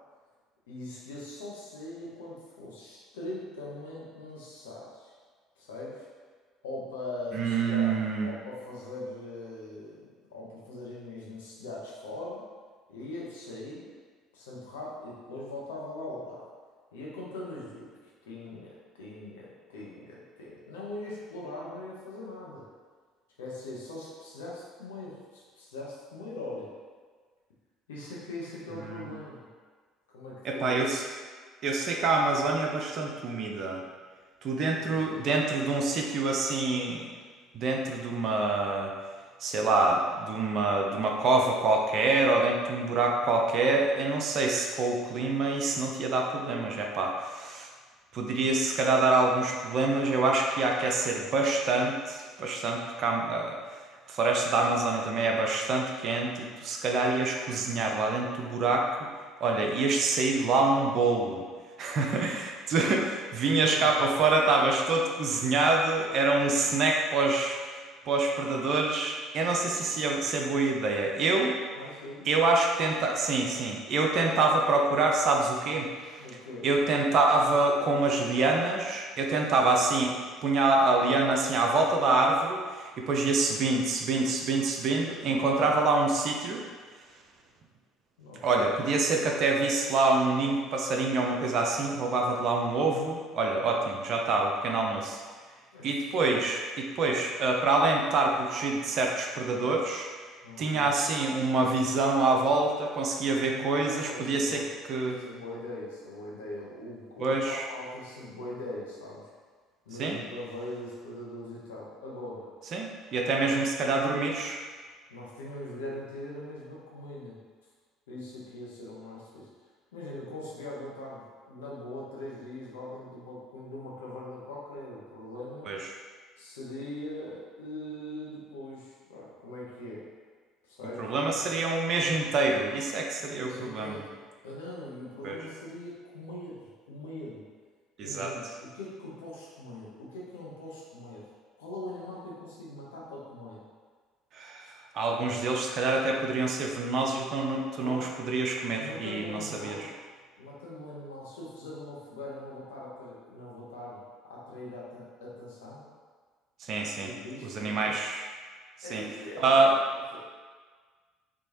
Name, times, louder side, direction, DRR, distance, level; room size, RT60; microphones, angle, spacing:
voice 1, 0.7-5.1 5.6-6.1 6.6-7.9 8.2-12.4 12.9-13.9 14.3-16.5 16.9-17.9 18.3-22.7 23.4-26.7 27.9-29.5 30.1-30.8 34.8-35.3 63.5-64.2 71.7-72.3 76.2-76.7 85.2-85.8 88.2-88.7 95.7-96.1 100.4-101.0 103.5-104.7 105.0-109.3 109.9-112.5 113.4-113.5 114.1-114.3 115.1-117.4 118.1-119.5 119.9-125.7 126.4-130.1 130.6-131.5 133.3-134.1 134.4-137.4 138.0-141.3 141.6-143.6 144.6-144.7 147.8-148.1 148.8-149.9 150.4-155.9 157.0-158.0 158.8-159.8 160.1-160.2, left 2 dB, 70° left, -4 dB, 0.5 m, -41 dB
voice 2, 7.3-8.3 28.8-29.1 30.4-31.0 31.6-33.8 34.4-37.1 37.5-38.9 39.4-47.7 48.1-53.6 54.1-59.1 59.4-61.4 61.8-67.6 68.1-71.6 72.3-76.2 76.6-86.6 88.4-95.2 95.8-100.1 100.6-104.6 104.9-105.2 107.2-107.7 110.0-110.2 112.7-114.6 125.7-125.8 131.0-134.0 135.2-135.4 138.0-138.3 144.3-149.9 156.6-157.1 157.4-158.3 158.9-159.0 159.4-159.7, right 3 dB, 50° right, 1 dB, 0.4 m, -26 dB
2.9 x 2.2 x 2.7 m, 1.5 s
figure-of-eight pair, 55°, 0 cm